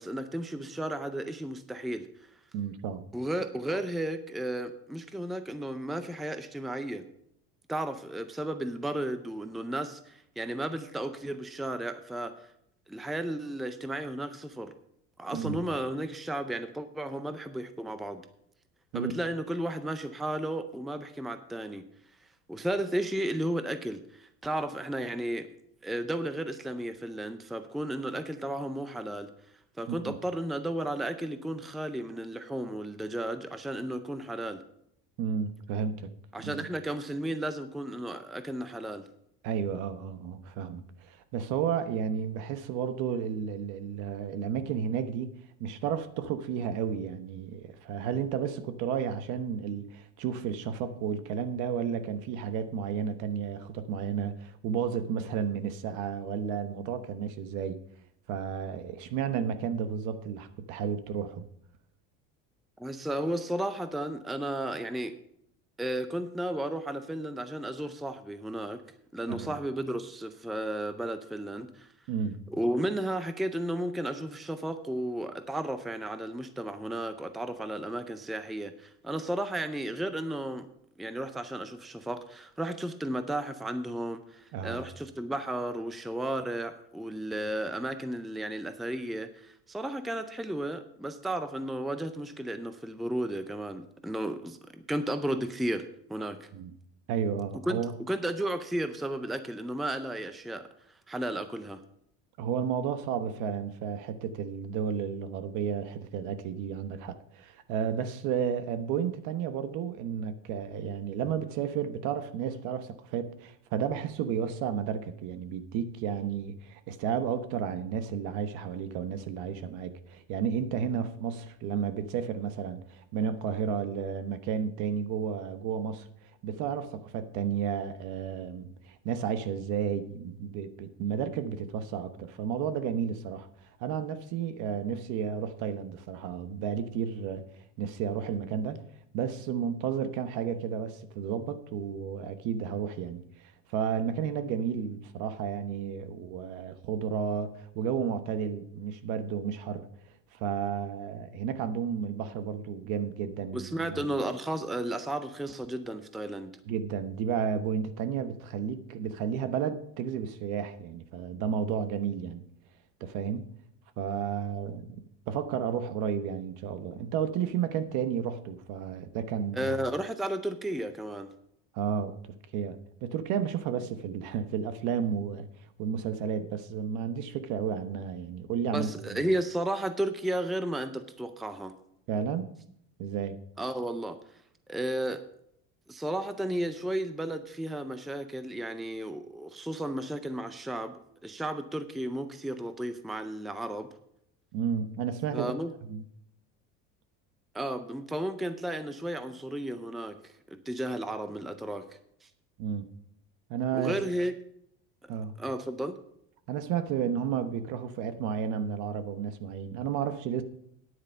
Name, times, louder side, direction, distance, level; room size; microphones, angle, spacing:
voice 1, 0.0-2.1 3.1-7.0 7.7-12.4 12.9-14.7 15.2-18.2 18.9-21.8 22.5-25.5 25.8-29.3 29.8-34.6 36.3-39.0 62.8-65.1 65.8-68.8 69.1-71.9 72.5-80.7 81.0-96.5 97.7-97.8 98.1-100.7 101.1-101.8 153.5-156.5 169.5-171.3 178.7-181.7 183.6-184.2 184.7-185.2 185.9-193.9 195.3-195.7 197.5-201.9 202.2-202.3 203.7-204.3 205.4-206.0, right 1 dB, ahead, 0.4 m, -33 dB
voice 2, 2.5-3.0 15.3-15.6 18.9-19.1 29.9-30.2 35.2-36.1 36.4-36.7 39.4-45.3 45.6-57.8 58.3-61.5 69.3-69.6 72.1-72.5 84.5-84.8 96.5-96.7 97.1-97.9 102.4-126.1 126.4-133.5 133.8-137.5 137.8-138.8 139.1-143.2 143.7-149.9 150.3-154.1 156.7-162.4 163.0-163.5 164.0-169.8 171.7-172.2 172.5-175.5 175.8-179.3 182.1-182.5 183.0-183.4 194.5-195.5 195.9-196.0 202.6-202.9 203.5-204.0 205.1-205.4 206.5-210.4, right 7 dB, 60° right, 1.1 m, -32 dB
9.9 x 8.7 x 5.5 m
cardioid pair, 140°, 34 cm